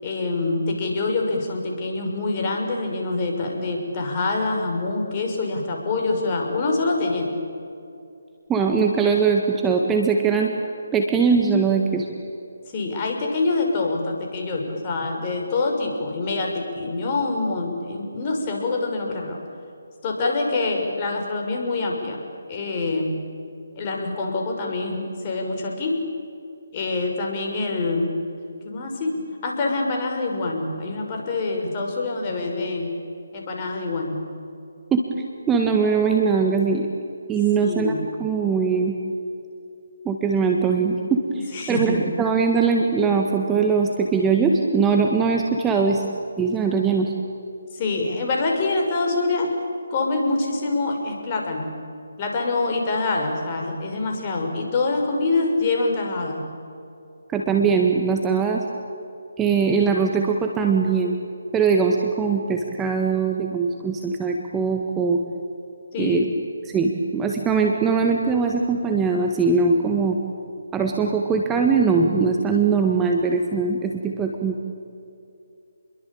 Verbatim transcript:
em, tequeyoyo, que son tequeños muy grandes, rellenos de, ta- de tajada, jamón, queso y hasta pollo. O sea, uno solo te llena. Wow, nunca los había escuchado. Pensé que eran pequeños y solo de queso. Sí, hay tequeños de todo, hasta tequeyoyo, o sea, de todo tipo, y mega tequeñón, mon- eh, no sé, un poco de nombre raro. Total de que la gastronomía es muy amplia. Eh, el arroz con coco también se ve mucho aquí. Eh, también el, ¿qué más así? Hasta las empanadas de iguana. Hay una parte de Estados Unidos donde venden empanadas de iguana. No, no me hubiera imaginado algo así. Y no suena así Sí, como muy, como que se me antoje. Pero mira que sí. estaba viendo la, la foto de los tequilloyos. No, no, no había escuchado y sí se ven rellenos. Sí, en verdad aquí en Estados Unidos comen muchísimo es plátano, plátano y tajada, o sea, es demasiado. Y todas las comidas llevan tajada. Acá también, las tajadas, eh, el arroz de coco también. Pero digamos que con pescado, digamos con salsa de coco. eh, Sí, sí, básicamente, normalmente no es acompañado así, no como arroz con coco y carne, no, no es tan normal ver esa, ese tipo de comida.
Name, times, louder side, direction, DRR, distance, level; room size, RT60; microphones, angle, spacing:
voice 1, 0.0-7.3 12.7-19.4 20.0-22.2 22.5-23.1 23.8-26.0 26.7-28.1 28.6-32.9 33.3-34.2 37.6-38.0 41.3-42.0 47.7-49.5 49.9-51.7 52.2-56.4 65.9-66.2, left 3 dB, 30° left, 1 dB, 6.3 m, -25 dB
voice 2, 8.5-10.5 10.9-12.1 34.9-35.0 35.5-36.9 37.3-37.9 38.2-38.9 40.1-46.1 46.4-47.1 57.3-58.6 59.4-61.2 61.5-65.2 66.0-66.3 66.7-70.2 70.7-74.6, right 5 dB, 10° right, 2 dB, 1.8 m, -21 dB
29.0 x 22.5 x 8.9 m, 2.6 s
figure-of-eight pair, 150°, 0 cm